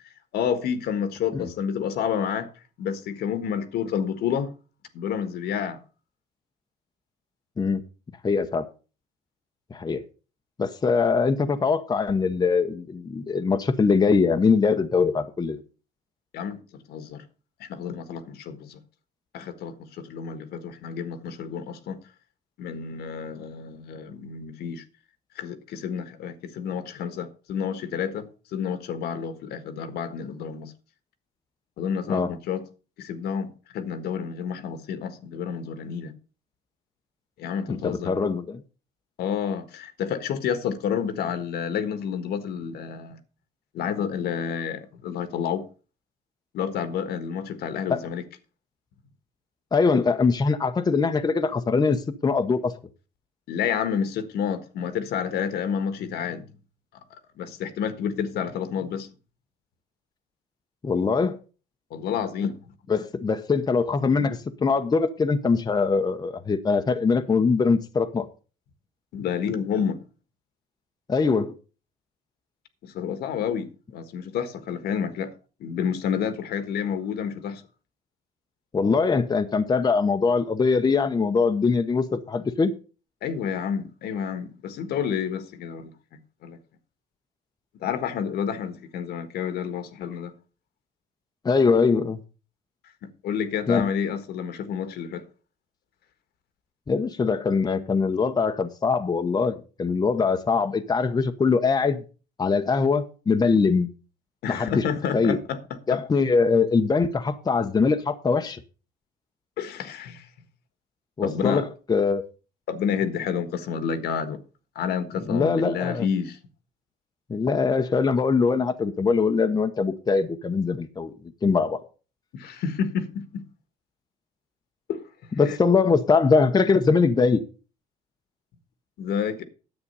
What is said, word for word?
اه في كان ماتشات مم. مثلا بتبقى صعبه معاه، بس كمجمل توتال بطوله بيراميدز بيقع. مم. دي حقيقة فعلا، دي حقيقة. بس آه، انت تتوقع ان ال- ال- الماتشات اللي جايه مين اللي هياخد الدوري بعد كل ده؟ يا عم انت بتهزر، احنا خسرنا ثلاث ماتشات بالظبط. اخر ثلاث ماتشات اللي هم اللي فاتوا احنا جبنا اتناشر جون اصلا من آه، مفيش. خز- كسبنا كسبنا ماتش خمسة، كسبنا ماتش ثلاثة، كسبنا ماتش أربعة اللي هو في الآخر ده أربعة اتنين قدام المصري. فضلنا ثلاث اه ماتشات كسبناهم، خدنا الدوري من غير ما احنا باصين أصلا لبيراميدز ولا نيلة. يا عم أنت انت بتهزر. بتهرج بجد؟ اه انت فا- شفت يا اسطى القرار بتاع ال- لجنة الانضباط ال- اللي عايزة اللي اللي هيطلعوه، اللي هو بتاع الب- الماتش بتاع الأهلي أ- والزمالك. ايوه، أ- مش احنا اعتقد ان احنا كده كده خسرانين الست نقط دول اصلا. لا يا عم مش ست نقط، ما هترسى على ثلاثة يا إما الماتش يتعاد، بس احتمال كبير ترسى على ثلاث نقط بس. والله. والله العظيم. بس بس انت لو اتخصم منك الست نقط دول كده انت مش ه- هيبقى فرق بينك وبين بيراميدز ثلاث نقط. ده ليهم هم، ايوه. بس هتبقى صعبة أوي، بس مش هتحصل خلي في علمك، لا بالمستندات والحاجات اللي هي موجودة مش هتحصل. والله انت انت متابع موضوع القضيه دي، يعني موضوع الدنيا دي وصلت لحد فين؟ أيوة يا عم أيوة يا عم، بس أنت قول لي إيه بس كده ولا حاجة ولا حاجة. أنت عارف أحمد الواد أحمد اللي كان زملكاوي ده اللي هو صاحبنا ده؟ ايوه ايوه. قول لي كده اتعمل ها. إيه أصلا لما شاف الماتش اللي فات؟ يا باشا ده كان كان الوضع كان صعب، والله كان الوضع صعب. انت عارف يا باشا كله قاعد على القهوه مبلم، محدش متخيل. يا ابني آه، البنك حط على الزمالك حطه وحشه. وصل ربنا لك آه، ربنا يهد حيلهم قسما بالله الجماعة، على قسما لا بالله لا مفيش. لا يا شباب، انا بقول له، انا حتى كنت بقول له بقول له يا ابني وانت مكتئب وكمان زملكاوي الاثنين مع بعض. بس الله المستعان بقى، كده كده الزمالك بعيد. زمالك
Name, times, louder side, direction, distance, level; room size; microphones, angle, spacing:
voice 1, 0.3-2.5 2.8-4.5 4.9-5.8 16.3-17.2 17.6-18.8 19.3-22.0 22.6-24.8 25.3-30.7 31.8-32.7 33.0-36.1 37.4-38.1 39.2-43.2 43.7-45.7 46.5-48.3 53.5-56.5 57.4-59.1 61.9-62.6 64.0-64.3 69.1-70.0 72.8-75.3 75.6-77.6 83.2-85.9 86.4-86.6 87.8-90.3 93.0-95.2 104.4-106.0 109.6-110.3 111.2-111.6 112.7-114.4 114.7-116.4 122.3-123.4 124.9-125.0 125.4-125.6 129.0-129.4, left 7 dB, 75° left, 1.5 m, -29 dB
voice 2, 8.2-8.7 9.7-10.0 10.6-15.6 32.1-32.3 37.7-38.6 47.9-48.0 49.7-52.7 60.8-61.4 62.9-68.3 71.1-71.5 78.7-82.7 91.4-92.2 93.7-93.9 96.9-102.0 102.4-103.9 104.5-104.8 105.1-105.4 105.9-108.6 111.2-111.6 111.9-112.2 115.3-116.1 117.3-121.1 121.4-121.8 125.4-127.4, left 4 dB, 25° left, 0.9 m, -22 dB
10.0 x 7.9 x 5.5 m
cardioid pair, 110°, 17 cm